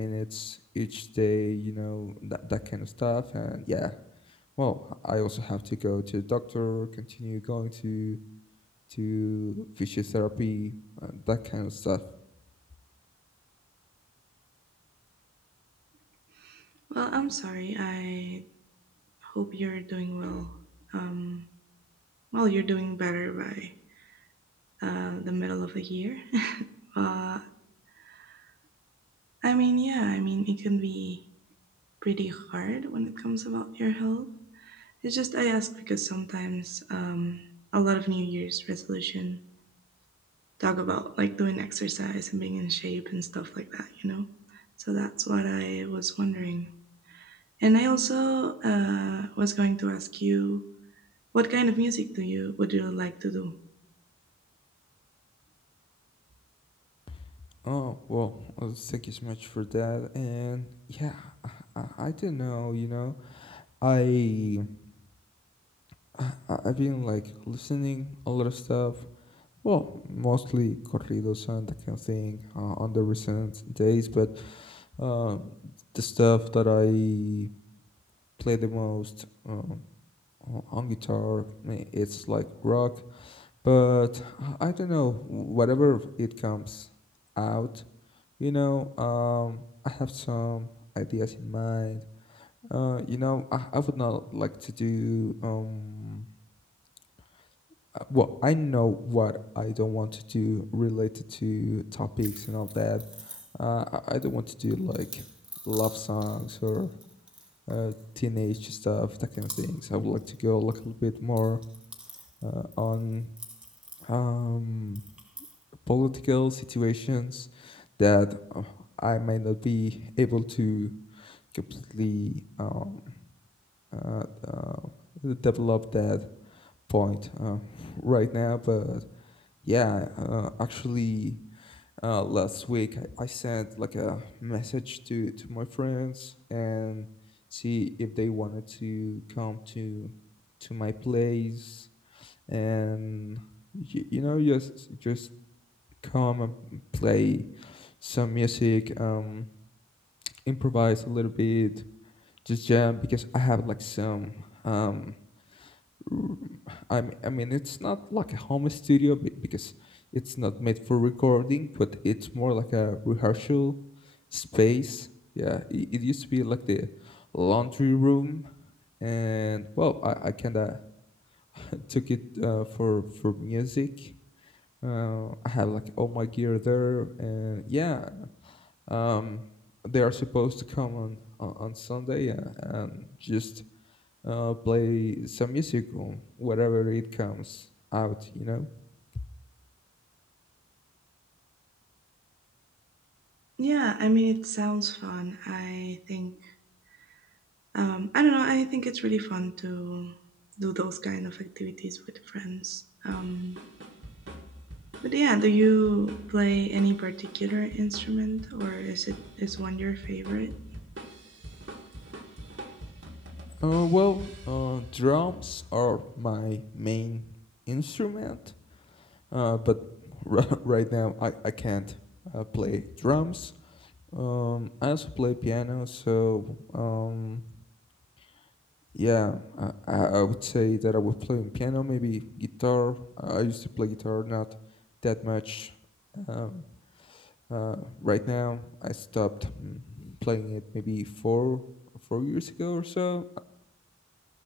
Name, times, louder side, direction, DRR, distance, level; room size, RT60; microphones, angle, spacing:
voice 1, 0.0-3.9 4.6-4.7 5.0-8.2 9.0-10.7 11.0-12.0 57.6-64.7 66.1-69.1 69.6-75.5 75.9-77.5 78.4-79.1 79.4-79.8 80.5-82.9 83.2-86.9 87.4-87.7 88.4-90.7 91.0-92.0 92.3-96.3 97.9-105.2 105.7-106.9 107.7-109.1 109.4-111.6 112.4-113.3 114.0-115.0 115.9-118.3 118.5-118.7 119.0-120.9 121.2-123.0 123.9-124.8 125.2-126.3 126.9-129.0 129.7-131.3 131.6-137.1 137.5-140.1 140.7-141.9 142.2-143.4 143.7-145.3 146.0-149.5 150.5-151.7 152.5-155.1 155.6-155.7 156.1-159.7 160.1-163.7 164.3-165.1 165.4-168.4 169.0-170.8 171.5-174.1 174.8-178.6 178.9-179.4 179.8-183.5 184.2-187.6 187.9-188.7 213.6-217.2 217.7-218.4 219.3-219.8 220.1-222.0 222.3-223.5 224.1-227.4 229.0-234.4 235.0-235.7 236.1-236.6 237.1-237.2 237.5-241.6 242.1-243.4, left 3 dB, 25° left, 14 dB, 0.4 m, -28 dB
voice 2, 16.9-18.4 19.2-20.5 20.9-21.5 22.3-23.7 24.8-27.5 28.1-28.2 29.4-31.2 32.0-34.3 34.7-34.8 35.0-37.4 37.7-39.4 40.6-44.3 44.9-46.7 47.1-50.6 51.3-53.6 193.6-196.3 197.7-200.2 200.6-202.0 202.3-203.6 205.0-210.5, right 3 dB, 50° right, 13 dB, 0.6 m, -28 dB
sound 1, 102.2-103.8 104.2-108.0 108.4-109.0 109.3-109.9 110.2-110.8 111.1-114.5 114.9-115.6, right 1 dB, 5° right, 0.9 m, -45 dB
sound 2, 203.1-215.1, right 1 dB, 65° right, 2.0 m, -44 dB
18.5 x 6.6 x 6.0 m, 0.79 s
head